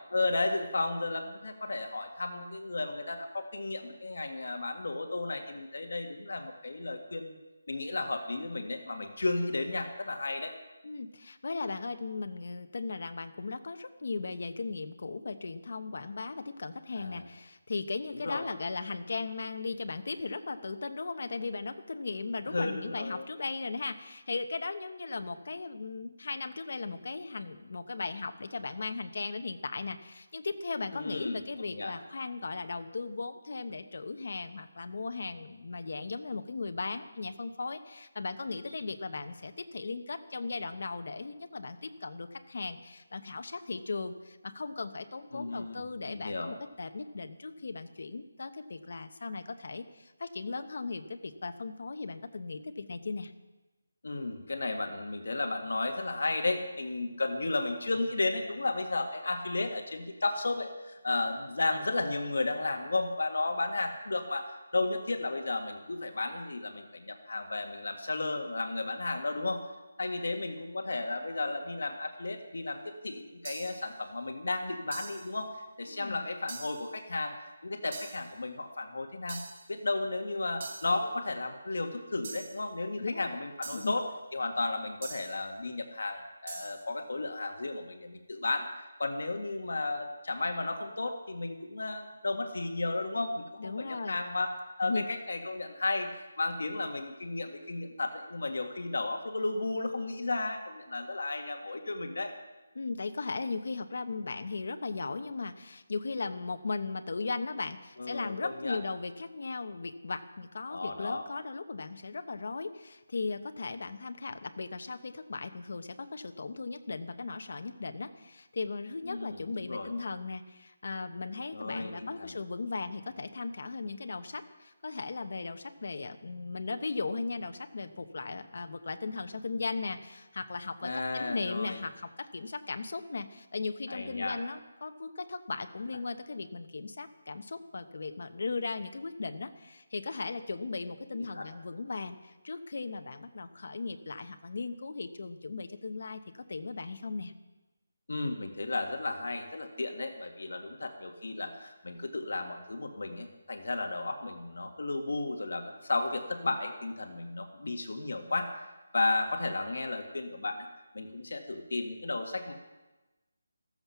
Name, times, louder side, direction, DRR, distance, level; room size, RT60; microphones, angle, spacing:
voice 1, 0.1-7.4 7.7-10.5 16.9-17.2 18.1-18.4 22.5-23.2 30.9-31.9 45.3-46.5 54.0-64.5 64.7-69.6 70.0-77.3 77.6-79.4 79.7-84.0 84.3-94.5 94.8-102.3 108.0-108.8 110.7-111.2 119.0-119.9 121.5-122.3 130.8-131.8 133.9-134.4 141.1-141.5 148.1-158.7 158.9-160.7 160.9-162.5, left 2 dB, 60° left, 5 dB, 1.8 m, -33 dB
voice 2, 10.8-53.3 75.9-76.2 83.0-83.3 83.7-83.9 93.6-94.2 94.8-95.1 102.7-147.3, left 3 dB, 45° left, 8 dB, 1.0 m, -37 dB
sound 1, 73.5-73.9 74.9-75.3 76.5-76.9 77.9-78.3 79.3-79.7 80.6-81.0 82.2-82.6 83.6-84.0 85.0-85.4 86.5-86.8, right 4 dB, 30° right, 1.7 m, -43 dB
14.5 x 14.0 x 5.8 m, 1.1 s
figure-of-eight pair, 180°, 0 cm